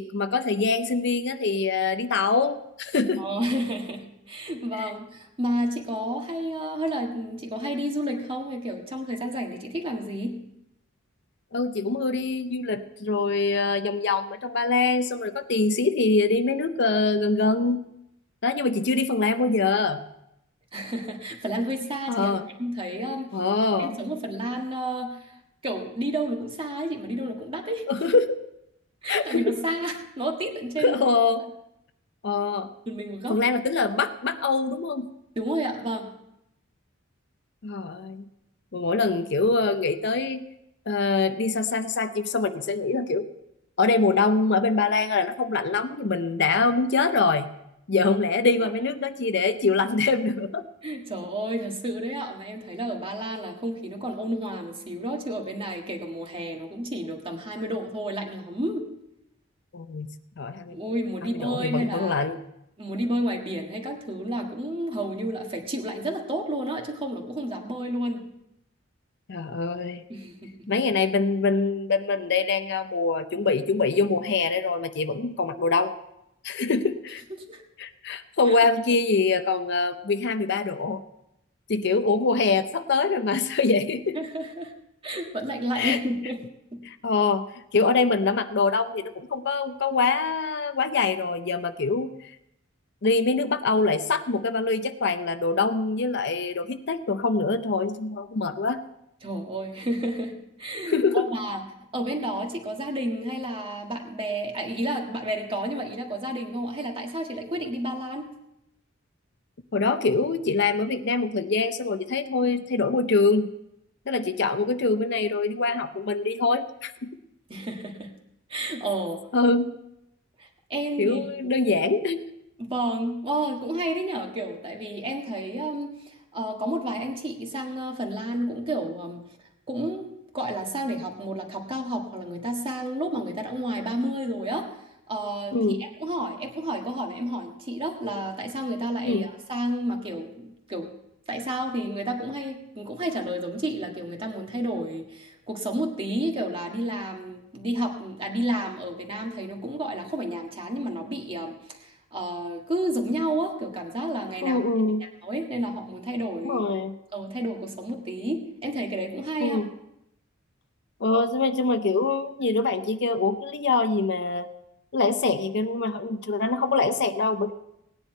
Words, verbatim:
Mà có thời gian sinh viên á thì, ờ, đi tàu. Ờ. Vâng, mà chị có hay, ơ hay là, chị có hay đi du lịch không? Hay, kiểu, trong thời gian rảnh thì chị thích làm gì? Ừ, chị cũng ưa đi du lịch rồi, ờ, vòng vòng ở trong Ba Lan, xong rồi có tiền xí thì đi mấy nước, ờ, gần gần. Đó, nhưng mà chị chưa đi Phần Lan bao giờ. Phần Lan hơi xa chị ạ. Ờ, Em thấy, ơ, em ờ. sống ở Phần Lan, ơ, kiểu, đi đâu nó cũng xa ấy chị, mà đi đâu nó cũng đắt ấy. Tại vì nó xa, nó tít tận trên Ờ, ờ. nhìn mình một Phần góc. Lan là tính là Bắc Bắc Âu, đúng không? Đúng rồi ạ, vâng. Trời ơi! Mà mỗi lần, kiểu, ơ, nghĩ tới, ờ, đi xa xa, xa xa, chị xong rồi chị sẽ nghĩ là, kiểu, ở đây mùa đông ở bên Ba Lan là nó không lạnh lắm thì mình đã muốn chết rồi, giờ không lẽ đi qua mấy nước đó chi để chịu lạnh thêm nữa. Trời ơi, thật sự đấy ạ. Mà em thấy là ở Ba Lan là không khí nó còn ôn hòa một xíu đó, chứ ở bên này kể cả mùa hè nó cũng chỉ được tầm hai mươi độ thôi, lạnh lắm. Ôi, trời, hai mươi Ôi, muốn hai đi mươi độ thì bơi hay vẫn vẫn là lạnh. muốn đi bơi ngoài biển hay các thứ là cũng hầu như là phải chịu lạnh rất là tốt luôn á, chứ không là cũng không dám bơi luôn. Trời ơi! Mấy ngày nay bên bên bên mình đây đang, a, mùa chuẩn bị chuẩn bị vô mùa hè đây rồi mà chị vẫn còn mặc đồ đông. Hôm qua hôm kia gì còn, ờ, mười hai mười ba độ. Chị, kiểu, ủa, mùa hè sắp tới rồi mà sao vậy? Vẫn lạnh lạnh. Ờ, kiểu, ở đây mình đã mặc đồ đông thì nó cũng không có có quá quá dày rồi, giờ mà, kiểu, đi mấy nước Bắc Âu lại xách một cái vali chắc toàn là đồ đông với lại đồ heattech đồ không nữa, thôi thôi mệt quá. Trời ơi! Ơ, mà ở bên đó chị có gia đình hay là bạn bè à, ý là bạn bè thì có nhưng mà ý là có gia đình không ạ? Hay là tại sao chị lại quyết định đi Ba Lan? Hồi đó, kiểu, chị làm ở Việt Nam một thời gian xong rồi chị thấy thôi thay đổi môi trường, thế là chị chọn một cái trường bên này rồi đi qua học một mình đi thôi. Ờ, Ừ, em kiểu, thì đơn giản. vâng, ờ, cũng hay đấy nhở, kiểu, tại vì em thấy, ưm, ờ, có một vài anh chị sang, ơ, Phần Lan cũng, kiểu, ờm, cũng, gọi là, sang để học, một là học cao học hoặc là người ta sang lúc mà người ta đã ngoài ba mươi rồi á. Ờ, thì em Ừm, cũng hỏi em cũng hỏi câu hỏi mà em hỏi chị đó là tại sao người ta lại, ừm, ờ, sang mà, kiểu kiểu, tại sao thì người ta cũng hay cũng hay trả lời giống chị là, kiểu, người ta muốn thay đổi cuộc sống một tí, kiểu là, đi làm đi học à, đi làm ở Việt Nam thấy nó cũng, gọi là, không phải nhàm chán nhưng mà nó bị, ờ Ờ, cứ giống nhau á, kiểu cảm giác là ngày nào ừm, cũng như ngày ừm, nào ấy, nên là họ muốn thay đúng đổi rồi. ờ, thay đổi cuộc sống một tí. Em thấy cái đấy cũng hay ha. Ừm. Ờ, xong rồi xong rồi, kiểu, nhiều đứa bạn chỉ kêu: "Ủa, cái lý do gì mà lãng xẹt gì?" Kêu mà thực ra nó không có lãng xẹt đâu, bởi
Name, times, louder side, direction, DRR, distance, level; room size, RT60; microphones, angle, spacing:
voice 1, 0.0-3.3 11.5-17.8 18.4-20.0 22.1-22.5 23.3-24.0 27.9-28.4 29.1-29.5 30.8-31.4 32.2-32.7 33.3-35.1 37.6-38.2 38.7-40.4 40.9-43.3 43.8-47.5 47.9-50.6 59.7-60.1 60.4-60.8 61.3-62.4 69.3-70.0 70.7-75.9 76.4-77.2 77.8-81.0 81.7-84.2 85.8-86.0 86.9-87.4 87.7-92.1 93.0-98.8 100.9-101.3 109.7-113.5 114.1-116.9 119.3-119.7 121.0-122.3 135.5-135.8 139.0-139.3 154.4-155.1 156.4-157.0 159.4-159.7 161.0-164.5 164.9-167.5, left 4 dB, 60° left, 10 dB, 0.6 m, -24 dB
voice 2, 3.2-10.4 20.7-22.3 22.6-23.3 23.8-25.3 25.6-27.8 29.0-31.0 32.9-33.4 35.3-36.1 50.8-58.9 60.7-62.2 62.8-68.3 70.1-70.7 77.5-77.6 78.4-78.6 84.1-84.7 85.0-86.4 86.7-86.8 99.2-108.3 117.5-118.1 118.5-119.2 120.4-121.5 122.6-129.3 129.7-134.6 135.1-140.9 141.3-154.6 155.2-156.6 157.1-159.6, right 1 dB, 25° right, 2 dB, 1.6 m, -31 dB
18.0 x 9.9 x 4.5 m, 0.82 s
head